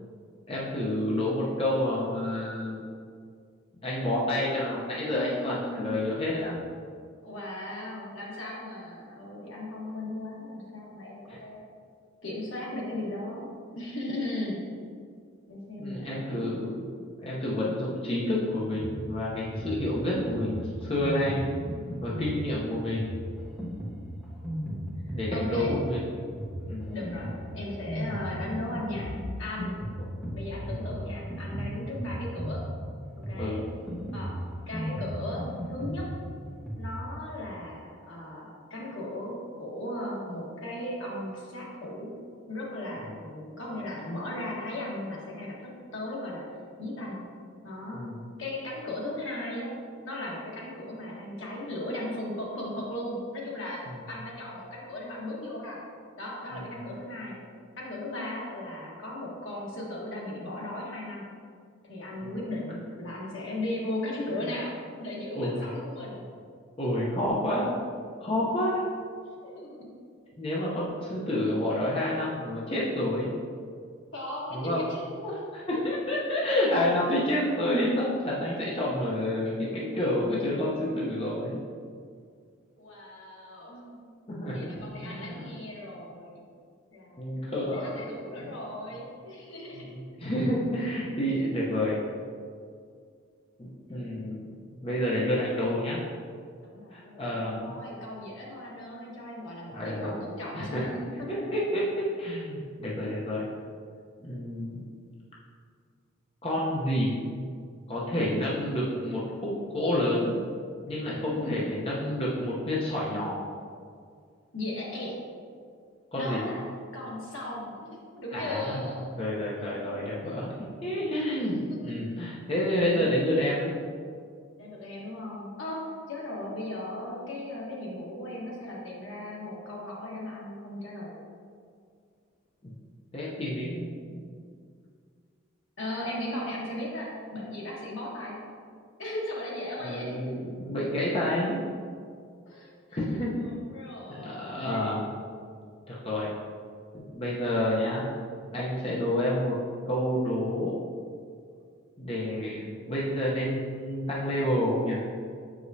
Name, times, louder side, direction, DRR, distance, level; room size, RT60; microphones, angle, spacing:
voice 1, 0.5-2.8 3.8-6.6 11.3-11.4 15.8-16.9 17.2-21.7 22.0-23.1 25.1-26.0 26.7-26.9 30.7-30.9 33.3-33.6 47.9-48.1 53.9-54.0 56.5-56.8 62.2-62.3 64.3-64.5 65.4-65.7 66.8-67.7 68.2-68.9 70.4-73.3 74.5-74.8 75.2-81.6 84.3-84.8 85.0-85.5 87.2-88.0 88.4-88.5 89.9-92.0 93.6-94.3 94.8-96.0 96.9-97.7 99.7-100.1 100.5-100.9 101.3-103.4 104.2-104.8 106.4-107.2 107.9-110.3 110.9-113.4 116.1-116.4 118.3-118.9 119.2-123.8 132.6-132.7 133.1-133.7 139.8-141.6 142.9-143.4 144.1-145.2 145.9-146.3 146.9-148.1 148.5-149.6 149.9-150.7 152.0-155.0, left 1 dB, 30° left, -6 dB, 0.7 m, -29 dB
voice 2, 5.0-6.0 7.2-11.6 12.2-14.6 15.5-16.7 25.3-25.8 26.9-29.1 29.4-29.7 30.3-32.6 33.3-33.6 34.1-34.3 34.7-36.0 36.8-42.1 42.5-45.5 45.9-46.4 46.8-47.2 47.6-48.0 48.4-49.7 50.0-55.8 56.2-57.4 57.8-61.3 61.8-66.2 69.4-69.9 74.1-75.0 75.3-75.4 82.8-84.0 84.5-86.4 86.9-89.9 91.2-91.6 93.9-94.6 96.6-101.6 111.3-111.7 114.5-115.1 116.1-116.6 116.9-119.1 119.5-120.5 121.1-122.0 122.6-123.2 124.6-131.2 133.4-134.3 135.8-138.4 139.0-140.4 142.5-143.0 143.4-145.0, left 1 dB, 70° left, -4 dB, 1.4 m, -37 dB
Drum kit, 18.7-36.9, equal, ahead, 0.9 m, -36 dB
7.0 x 4.9 x 2.7 m, 2.2 s
head